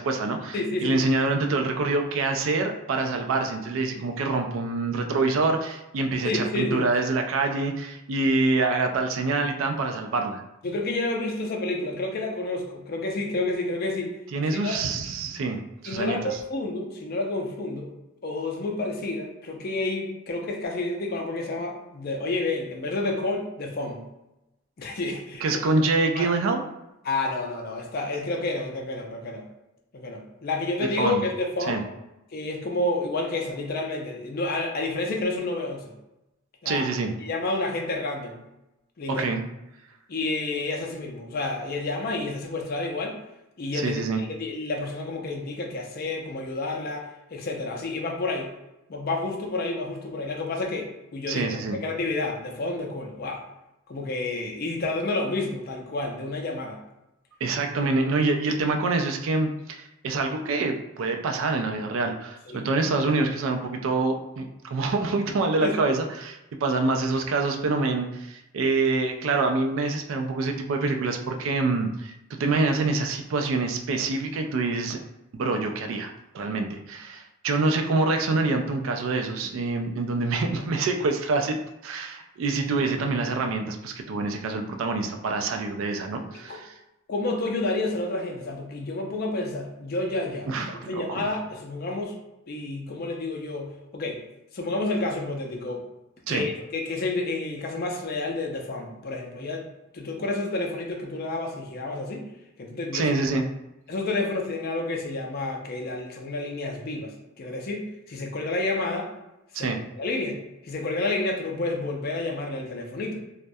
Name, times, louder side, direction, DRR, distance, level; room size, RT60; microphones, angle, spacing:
voice 1, 0.0-10.4 14.3-16.4 25.4-26.6 31.0-31.2 31.7-31.8 36.7-37.1 39.1-39.4 43.7-44.2 51.3-51.8 57.4-72.1 72.4-75.0 75.3-81.6 81.8-86.7 90.5-91.3 96.3-96.5 102.9-103.4 109.5-109.8, right 3 dB, 70° right, 4 dB, 0.3 m, -26 dB
voice 2, 0.5-1.0 6.2-6.8 10.6-14.1 14.6-14.8 15.9-17.9 18.2-24.0 24.8-25.6 26.1-26.3 27.0-29.4 29.9-31.9 32.3-35.9 36.6-36.9 37.2-38.4 39.0-39.3 40.1-43.2 43.6-48.5 48.9-53.4 53.9-56.8 62.5-62.7 65.6-65.7 86.5-86.6 87.1-92.1 92.5-94.2 94.5-95.8 96.3-99.7 99.9-102.3 102.6-103.1 103.9-109.1 109.6-113.2, left 2 dB, 45° left, 1 dB, 0.4 m, -30 dB
2.2 x 2.1 x 2.6 m, 0.94 s
head